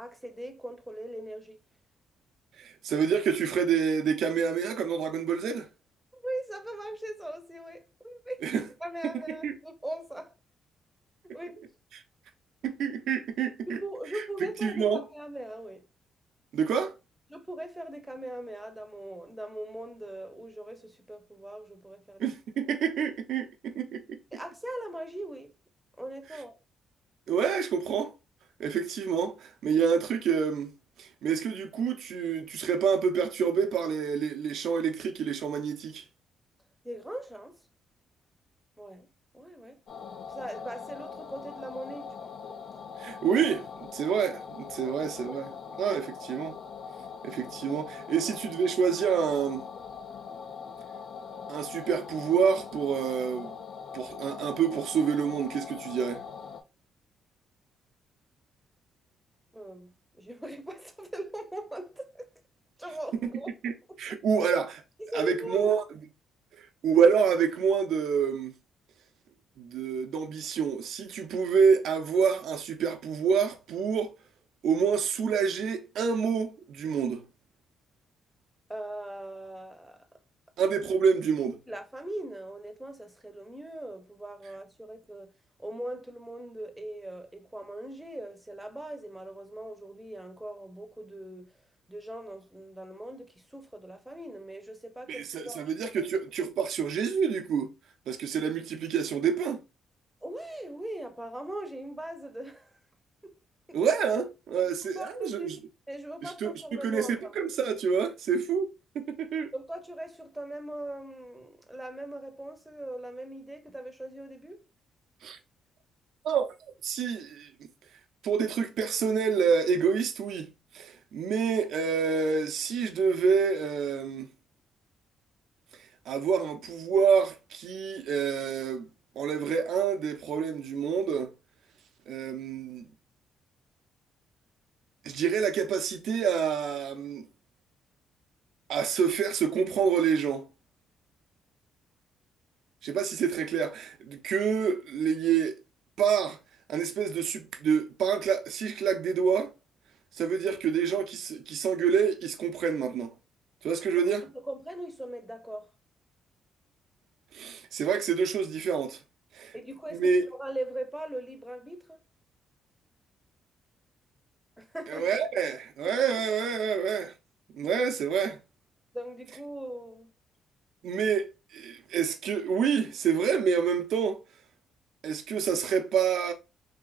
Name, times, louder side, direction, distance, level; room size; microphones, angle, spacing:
voice 1, 0.0-1.6 6.1-8.5 8.8-10.3 11.2-11.6 13.8-15.9 17.3-22.3 24.3-25.5 26.0-26.6 36.8-37.6 38.8-39.1 39.3-39.8 40.3-42.3 44.8-45.0 45.2-45.4 48.2-48.4 59.5-62.4 62.8-63.5 63.9-64.2 65.0-65.8 78.7-80.1 81.7-85.3 85.6-91.5 91.9-95.6 96.0-96.1 100.2-102.7 103.2-103.4 103.7-103.8 104.6-104.7 105.0-105.5 105.9-107.3 109.5-114.6 154.2-155.7 159.5-162.0 164.6-165.1 165.8-166.2 168.9-170.1, right 1 dB, 5° right, 0.7 m, -40 dB
voice 2, 2.6-5.7 8.4-8.6 9.0-9.5 12.6-13.8 14.1-15.0 16.5-16.9 22.2-24.2 27.3-28.1 28.6-30.7 31.0-36.0 43.0-45.5 45.8-46.6 47.2-49.7 51.5-53.6 53.9-56.3 63.6-64.8 65.1-65.8 66.5-68.5 69.6-74.1 74.6-77.2 80.6-81.6 95.1-97.7 98.1-99.6 103.7-105.6 106.2-108.7 108.9-109.5 115.2-115.4 116.2-116.5 116.8-117.7 118.2-124.3 126.1-128.9 129.2-131.3 132.1-132.9 135.0-137.3 138.7-140.5 142.8-145.5 146.0-146.4 146.7-149.5 150.1-153.1 153.6-154.2 157.3-159.0 159.3-159.5 159.9-160.3 164.9-167.1 167.5-168.4 170.8-174.2 175.0-176.3, right 6 dB, 75° right, 0.5 m, -27 dB
sound 1, 39.9-56.6, left 6 dB, 60° left, 0.4 m, -42 dB
3.4 x 2.7 x 2.3 m
cardioid pair, 90°, 0 cm